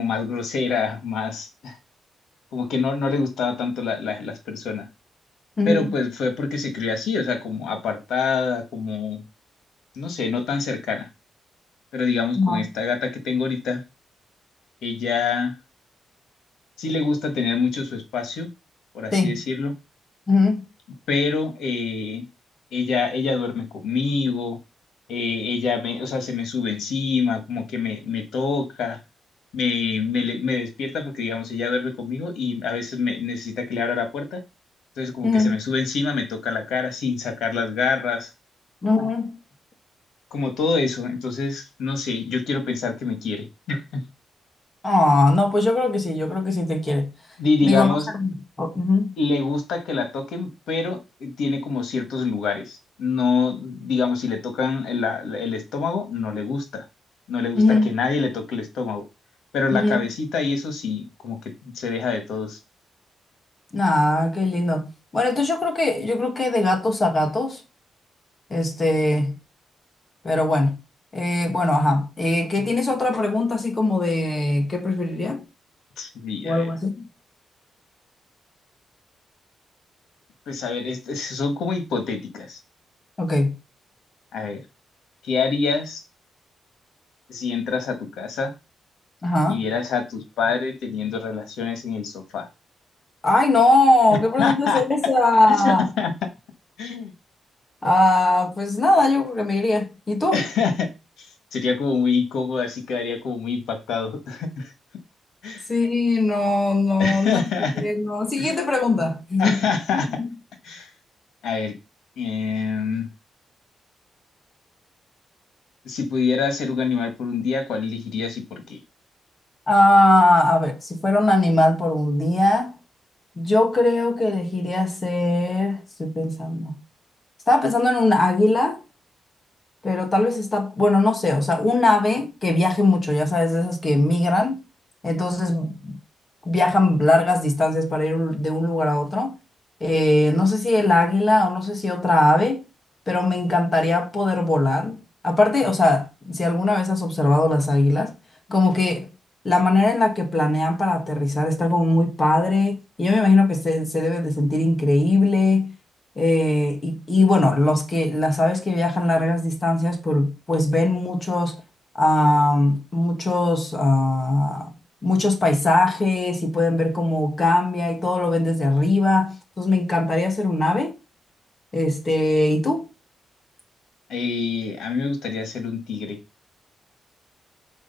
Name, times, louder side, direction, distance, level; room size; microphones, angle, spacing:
voice 1, 0.0-1.8 2.5-4.9 5.6-9.2 9.9-11.1 11.9-13.8 14.8-15.6 16.8-18.5 18.9-19.7 21.1-22.2 22.7-24.6 25.1-29.0 29.5-34.4 35.0-38.3 40.3-44.0 47.4-48.1 49.2-56.8 57.3-59.0 59.5-62.6 76.0-76.7 80.5-82.6 84.3-84.6 85.2-86.0 87.3-88.5 89.5-92.5 94.1-94.8 95.5-96.3 96.8-97.1 100.3-100.9 101.2-104.7 105.4-105.7 107.0-107.9 108.4-108.6 109.4-110.2 110.6-110.9 111.4-111.7 112.2-113.1 115.8-118.8 174.1-176.2, left 5 dB, 90° left, 1.6 m, -26 dB
voice 2, 5.6-5.9 12.4-12.6 19.1-19.3 20.3-20.6 35.2-35.6 38.8-39.3 44.8-47.1 47.6-47.9 48.2-48.3 48.6-49.1 57.6-57.9 59.7-60.0 63.7-67.6 68.5-69.4 70.2-70.8 71.1-75.4 76.4-77.1 83.2-83.6 89.2-89.6 93.2-95.8 97.8-100.4 105.7-107.4 107.8-109.6 109.9-110.3 119.7-122.8 123.4-126.8 127.5-128.8 129.8-134.6 135.0-136.0 136.5-139.3 139.8-142.6 143.1-145.0 145.2-148.1 148.5-149.1 149.4-155.7 156.2-161.6 162.0-164.7 165.0-170.9 171.7-172.9, left 2 dB, 30° left, 1.8 m, -20 dB
6.3 x 4.8 x 5.5 m
cardioid pair, 120°, 0 cm